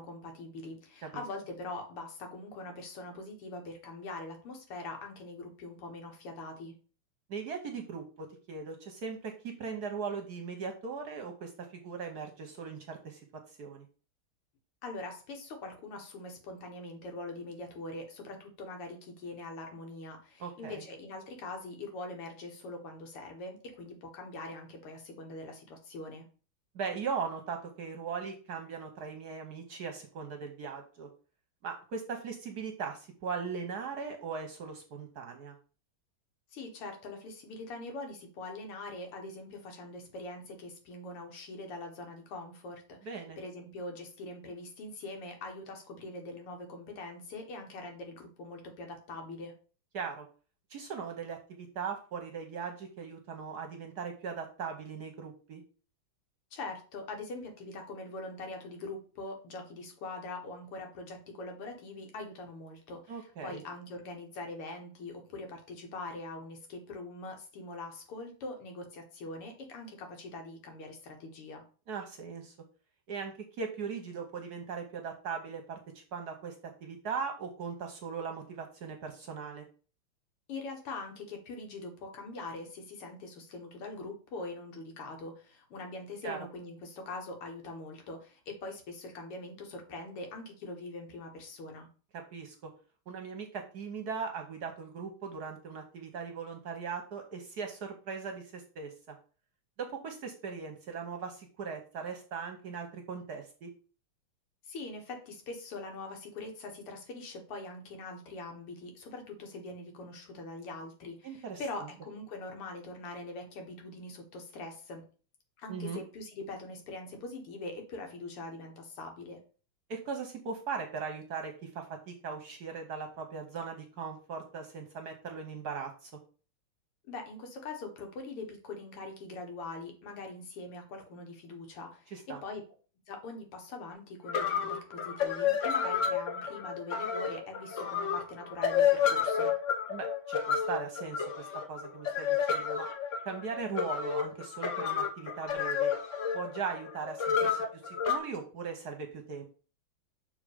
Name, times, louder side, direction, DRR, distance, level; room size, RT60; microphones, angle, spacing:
voice 1, 0.0-6.7 14.8-26.2 36.5-43.0 43.4-49.5 56.5-71.6 80.5-91.9 104.7-115.0 115.6-119.4 127.1-132.6 133.1-139.5, left 2 dB, 85° left, 3 dB, 2.3 m, -43 dB
voice 2, 7.3-13.2 13.6-13.9 20.4-20.8 26.7-31.1 31.6-35.5 43.0-43.4 49.9-50.3 50.7-55.6 63.1-63.6 71.9-72.5 73.1-76.5 76.8-79.6 86.2-86.5 92.1-92.7 93.1-99.1 99.8-103.7 111.2-111.9 115.7-116.0 119.9-126.1 132.1-132.4 139.9-142.9 143.2-145.9 146.3-149.4, right 5 dB, 60° right, 4 dB, 1.1 m, -39 dB
sound 1, 133.9-134.0 134.3-148.2, left 7 dB, 55° left, 0.8 m, -30 dB
6.5 x 3.5 x 5.0 m, 0.37 s
omnidirectional pair, 2.4 m